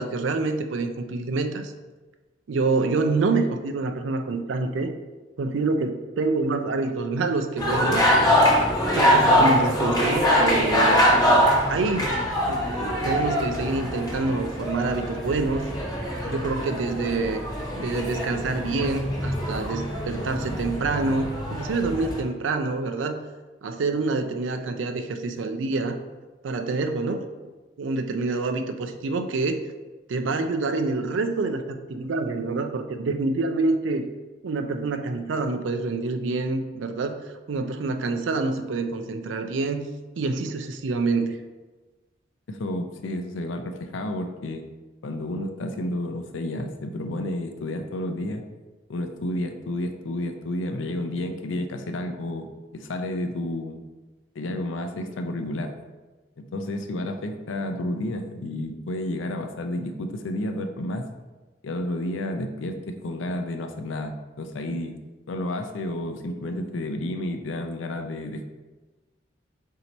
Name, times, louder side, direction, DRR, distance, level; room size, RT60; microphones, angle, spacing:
voice 1, 0.0-1.7 2.5-5.0 5.4-8.1 8.9-11.1 11.7-12.1 12.5-15.7 16.2-17.4 17.8-23.2 23.6-26.0 26.4-27.3 27.8-29.6 30.1-34.1 34.4-37.2 37.5-39.8 40.2-41.4, right 3 dB, 85° right, 7 dB, 0.4 m, -27 dB
sound 1, 7.6-22.2, equal, 20° left, 1.0 m, -23 dB
voice 2, 42.5-44.6 45.0-48.4 48.9-52.5 52.7-53.8 54.4-55.7 56.4-61.1 61.6-65.0 65.3-68.4, left 1 dB, 90° left, 6 dB, 0.5 m, -31 dB
4.4 x 2.7 x 4.0 m, 1.2 s
head